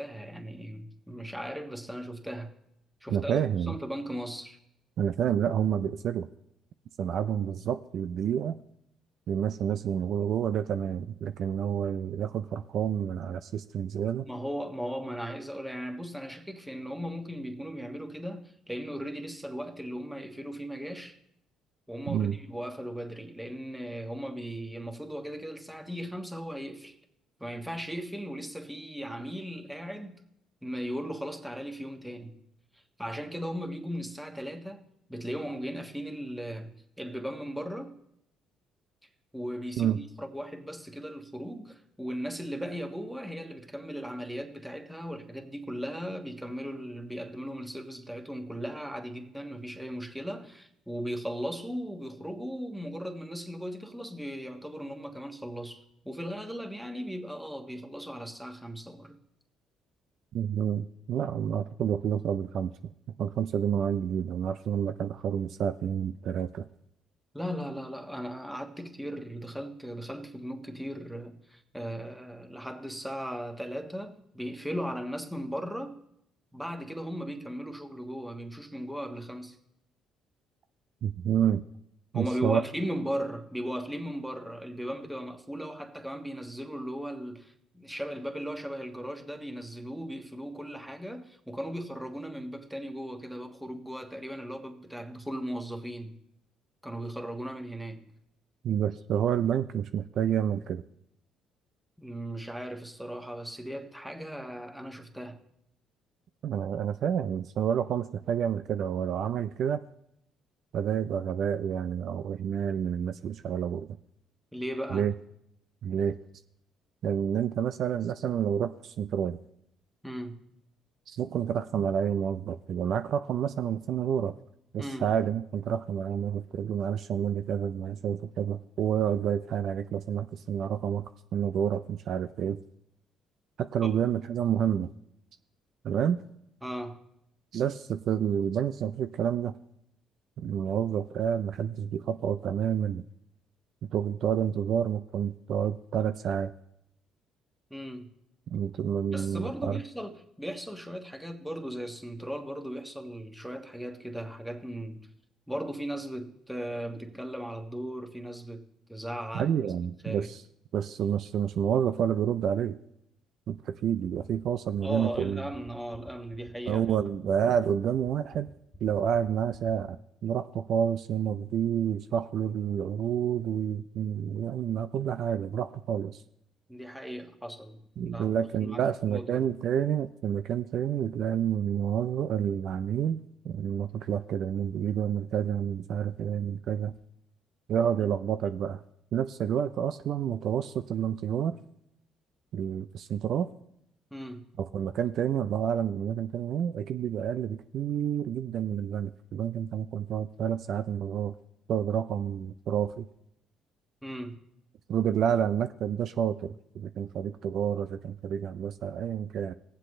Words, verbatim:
يعني مش عارف، بس انا شفتها انا شفتها خصوصا فاهم، في بنك مصر. انا فاهم، لا هم بيقفلوا بس ميعادهم بالظبط بالدقيقه، بيمثل الناس اللي موجوده جوه ده تمام، لكن هو ياخد ارقام من على السيستم زياده. ما هو ما هو ما انا عايز اقول يعني، بص انا شاكك في ان هم ممكن بيكونوا بيعملوا كده لان اوريدي لسه الوقت اللي هم يقفلوا فيه ما جاش، وهم اوريدي مم. بيبقوا قفلوا بدري، لان هم بي... المفروض هو كده كده الساعه تيجي خمسة هو هيقفل، فما ينفعش يقفل ولسه في عميل قاعد ما يقول له خلاص تعالى لي في يوم تاني. فعشان كده هم بيجوا من الساعه تلاتة، بتلاقيهم هم جايين قافلين ال- البيبان من بره، وبيسيبوا مم. مخرج واحد بس كده للخروج، والناس اللي باقيه جوه هي اللي بتكمل العمليات بتاعتها والحاجات دي كلها، بيكملوا ال- بيقدموا لهم السيرفيس بتاعتهم كلها عادي جدا، مفيش اي مشكله، وبيخلصوا وبيخرجوا، مجرد ما الناس اللي جوه دي تخلص بيعتبروا ان هم كمان خلصوا، وفي الاغلب يعني بيبقى اه بيخلصوا على الساعه خمسة برضه. مم. لا ما اعتقد خلاص قبل خمسه، كان خمسه دي مواعيد جديده، ما اعرفش هم كان اخرهم الساعه اتنين تلاته. لا لا لا لا، انا قعدت كتير، دخلت دخلت في بنوك كتير آه لحد الساعة تلاتة بيقفلوا على الناس من بره، بعد كده هم بيكملوا شغل جوه، ما بيمشوش من جوه قبل خمسة. مم. هما بس بيبقوا هو قافلين من بره، بيبقوا قافلين من بره، البيبان بتبقى مقفولة، وحتى كمان بينزلوا اللي هو ال- شبه الباب اللي هو شبه الجراج ده، بينزلوه بيقفلوه كل حاجة، وكانوا بيخرجونا من باب تاني جوه كده، باب خروج جوه تقريبا اللي هو باب بتاع دخول الموظفين، كانوا بيخرجونا من هناك. بس هو البنك مش محتاج يعمل كده. مش عارف الصراحة، بس ديت حاجة أنا شفتها. انا انا فاهم، بس انا بقول لك هو مش محتاج يعمل كده، هو لو عمل كده فده يبقى غباء يعني او اهمال من الناس اللي شغاله جوه. ليه بقى؟ ليه؟ ليه؟ لان انت مثلا مثلا لو رحت السنترال مم. ممكن ترخم على اي موظف، يبقى معاك رقم مثلا من سنة دورك، بس مم. عادي ممكن ترخم على اي موظف تقول له معلش اعمل لي كذا، معلش عايز كذا، هو يقعد بقى يتحايل عليك لو سمحت استنى رقمك استنى دورك مش عارف ايه، حتى لو طب. بيعمل حاجه مهمه. تمام. آه. بس في البنك مفيش الكلام ده، الموظف قاعد محدش بيخاطره تماما، انتوا بتقعد انتظار ممكن تقعد ثلاث ساعات. مم. انتوا بس ما- مش برضه عارف. بيحصل بيحصل شوية حاجات برضه زي السنترال، برضه بيحصل شوية حاجات كده، حاجات من برضه في ناس بت... بتتكلم على الدور، في ناس بتزعق، ناس ايوه بتخانق. بس بس مش مش موظف ولا بيرد عليك، انت في بيبقى في فاصل ما بينك اه وبين. الأمن، اه الأمن دي حقيقة. هو بيبقى قاعد قدامه واحد، لو قاعد معاه ساعة براحته خالص يمضي ويشرح له العروض ويعمل معاه كل حاجة براحته خالص. دي حقيقة حصل، لا أتفق لكن معاك لا، في في النقطة دي. مكان تاني في مكان تاني بتلاقي إن الموظف العميل يعني لما تطلع كده إن بإيده يعمل كذا مش عارف إيه يعمل كذا، يقعد يلخبطك بقى. في نفس الوقت أصلا متوسط الانتظار في السنترال مم. أو في مكان تاني، الله أعلم من مكان تاني إيه، أكيد بيبقى أقل بكتير جدا من البنك. البنك أنت ممكن تقعد ثلاث ساعات انتظار، تقعد رقم خرافي. مم. المفروض اللي قاعد على المكتب ده شاطر، إذا كان خريج تجارة إذا كان خريج هندسة أيا كان،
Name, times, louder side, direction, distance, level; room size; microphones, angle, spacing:
voice 1, 0.0-2.5 3.0-4.6 14.2-21.2 21.9-26.9 27.4-30.2 30.6-32.4 32.7-38.0 39.3-59.2 67.3-76.0 76.5-79.6 82.1-96.2 96.8-98.1 102.0-105.4 114.5-115.1 120.0-120.4 124.8-125.1 133.8-133.9 136.6-137.0 147.7-148.1 149.1-155.1 155.5-159.5 160.0-160.3 164.8-166.9 176.7-177.8 178.0-178.3 178.6-179.4 194.1-194.5 204.0-204.4, equal, ahead, 1.4 m, -37 dB
voice 2, 3.1-3.8 5.0-6.3 7.0-8.6 9.3-14.3 22.1-22.4 39.8-40.0 60.3-62.9 63.2-66.6 81.0-81.6 82.1-82.6 98.6-100.8 106.4-109.8 110.7-114.0 114.9-115.1 115.8-116.2 117.0-119.4 121.1-124.3 124.7-131.0 131.3-132.6 133.6-134.9 135.8-136.2 137.5-139.5 140.4-143.0 143.9-146.5 148.5-149.8 159.3-160.4 160.7-162.8 163.5-165.4 166.7-168.5 168.8-170.0 170.2-176.2 178.0-186.9 187.7-188.8 189.1-191.5 192.5-193.5 194.6-201.3 201.7-203.1 204.9-209.5, right 8 dB, 65° right, 0.4 m, -29 dB
sound 1, 164.0-169.9, left 1 dB, 25° left, 1.4 m, -50 dB
18.5 x 7.5 x 3.2 m
supercardioid pair, 70°, 0 cm